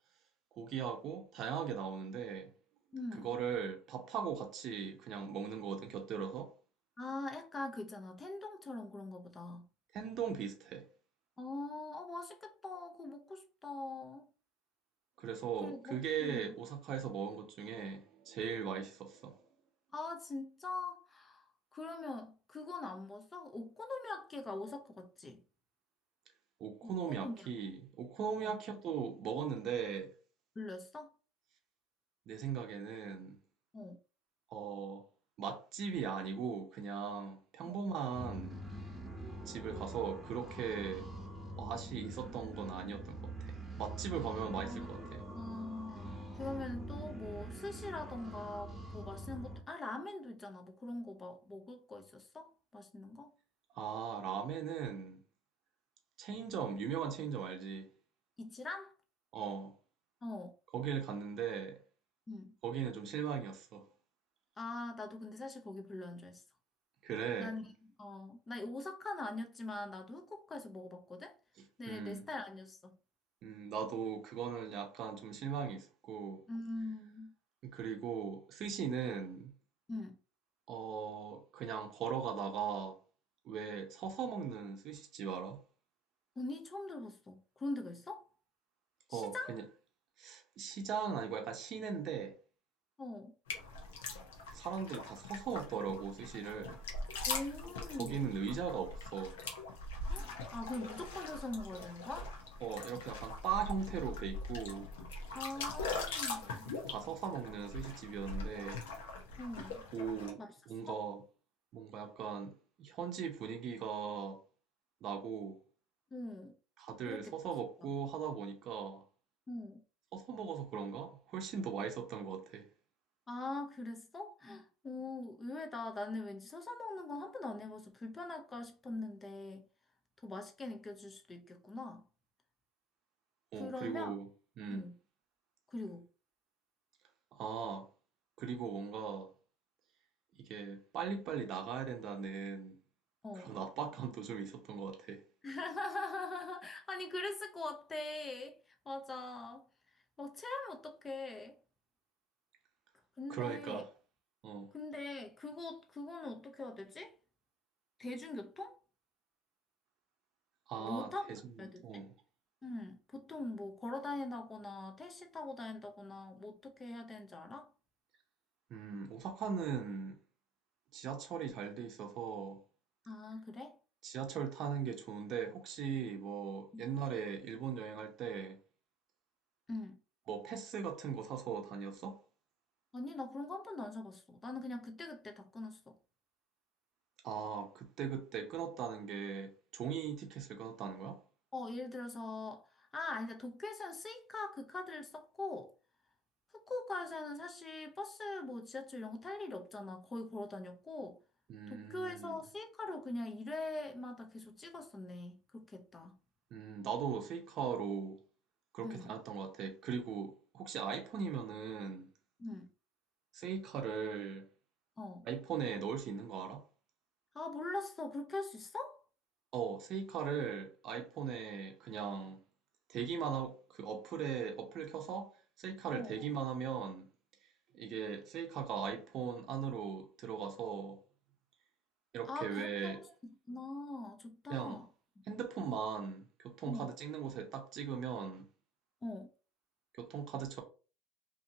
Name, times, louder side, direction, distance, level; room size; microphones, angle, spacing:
voice 1, 0.6-2.5 3.2-6.5 9.9-10.8 15.2-19.4 26.6-30.1 32.3-33.4 34.5-35.0 35.4-38.6 39.5-41.1 41.5-45.2 53.7-55.2 56.2-57.9 59.3-59.7 60.7-61.8 62.6-63.8 67.0-67.5 71.9-72.3 73.4-76.4 77.6-79.5 80.7-83.0 83.4-85.6 89.1-89.6 90.2-92.3 94.5-96.8 98.0-99.3 102.6-104.9 106.9-108.8 109.9-111.2 111.7-114.4 115.0-115.6 116.8-119.0 120.1-122.7 133.5-134.3 134.6-134.9 137.3-137.9 138.4-139.3 140.4-142.8 143.3-145.2 153.3-153.9 154.4-154.7 160.7-161.5 161.8-162.1 168.7-170.2 170.9-172.6 174.0-178.6 180.3-182.2 187.2-191.2 201.5-202.4 206.5-208.2 208.7-212.1 213.3-214.5 215.2-216.6 219.5-222.4 222.9-225.3 225.6-227.1 227.7-231.0 232.1-233.0 234.5-234.8 235.3-238.5 239.9-240.6, right 7 dB, 55° right, 0.6 m, -39 dB
voice 2, 2.9-3.3 7.0-9.7 11.4-14.3 15.6-16.5 19.9-21.4 21.7-25.4 26.8-27.5 28.4-28.5 30.6-31.1 33.7-34.0 37.7-37.8 44.6-44.9 45.3-53.3 58.4-58.9 60.2-60.5 62.3-62.5 64.6-66.4 67.4-67.6 68.0-71.3 71.8-72.8 76.5-77.3 79.9-80.2 86.4-88.2 89.1-89.6 93.0-93.3 97.3-98.3 100.0-102.3 105.3-106.7 109.4-109.8 110.4-110.5 110.9-111.0 116.1-116.5 117.1-117.3 119.5-119.8 123.3-129.6 130.2-132.0 133.6-134.1 134.7-135.0 135.7-136.1 143.2-143.5 145.4-148.5 148.9-149.6 150.2-151.5 153.2-153.8 154.7-157.1 158.0-158.7 160.8-161.3 161.6-162.0 162.6-167.7 173.1-173.8 176.7-176.8 179.7-180.0 182.9-186.0 191.5-195.7 196.5-201.2 201.7-206.2 208.8-209.1 212.4-212.7 215.0-215.3 217.3-219.0 225.9-226.1 232.2-234.8 236.6-236.9 239.0-239.3, left 2 dB, 25° left, 0.6 m, -43 dB
sound 1, 38.1-49.6, right 1 dB, 15° right, 1.0 m, -45 dB
sound 2, 93.5-110.3, left 3 dB, 85° left, 0.7 m, -42 dB
2.6 x 2.6 x 2.6 m
hypercardioid pair, 80°, 0 cm